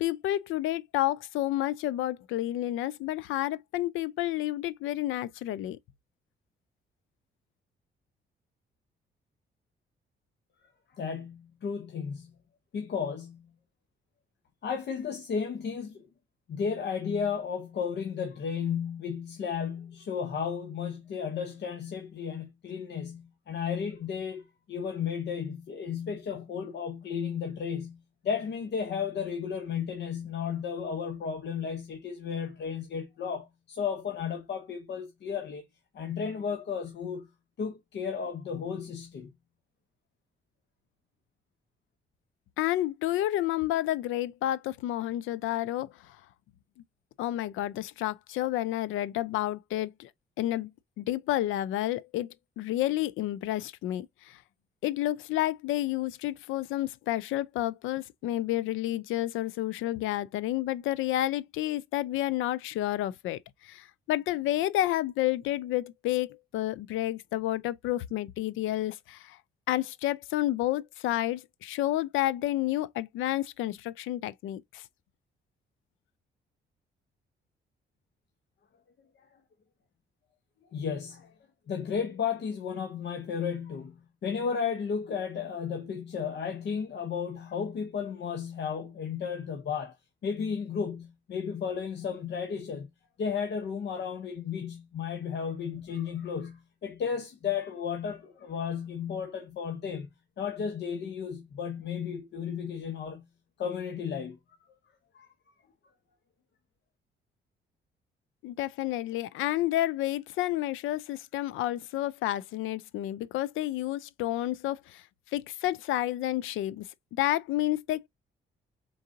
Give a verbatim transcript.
People today talk so much about cleanliness, but Harappan people lived it very naturally. That true things because I feel the same things. Their idea of covering the drain with slab show how much they understand safety and cleanness. And I read they even made the in- inspection whole of cleaning the drains. That means they have the regular maintenance, not the our problem like cities where drains get blocked. So often Adappa people clearly and trained workers who took care of the whole system. And do you remember the Great Bath of Mohenjo-daro? Oh my god, the structure, when I read about it in a deeper level, it really impressed me. It looks like they used it for some special purpose, maybe religious or social gathering, but the reality is that we are not sure of it. But the way they have built it with big b- bricks, the waterproof materials, and steps on both sides show that they knew advanced construction techniques. Yes, the Great Bath is one of my favorite too. Whenever I look at uh, the picture, I think about how people must have entered the bath, maybe in groups, maybe following some tradition. They had a room around in which might have been changing clothes. It tells that water was important for them, not just daily use, but maybe purification or community life. Definitely. And their weights and measure system also fascinates me because they use stones of fixed size and shapes. That means they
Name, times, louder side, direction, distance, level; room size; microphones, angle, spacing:
voice 1, 0.0-5.8 42.6-46.2 47.2-50.1 50.4-50.7 51.0-54.4 54.8-69.4 69.7-74.8 108.4-115.0 115.3-116.9 117.2-118.1, left 14 dB, 85° left, 0.4 m, -30 dB
voice 2, 10.9-12.3 12.7-13.5 14.6-16.1 16.5-35.6 35.9-37.3 37.6-39.3 80.7-81.3 81.7-90.0 90.2-92.9 93.2-103.3 103.6-104.4 105.1-105.3, left 6 dB, 60° left, 0.9 m, -34 dB
3.9 x 3.7 x 2.6 m
cardioid pair, 90°, 20 cm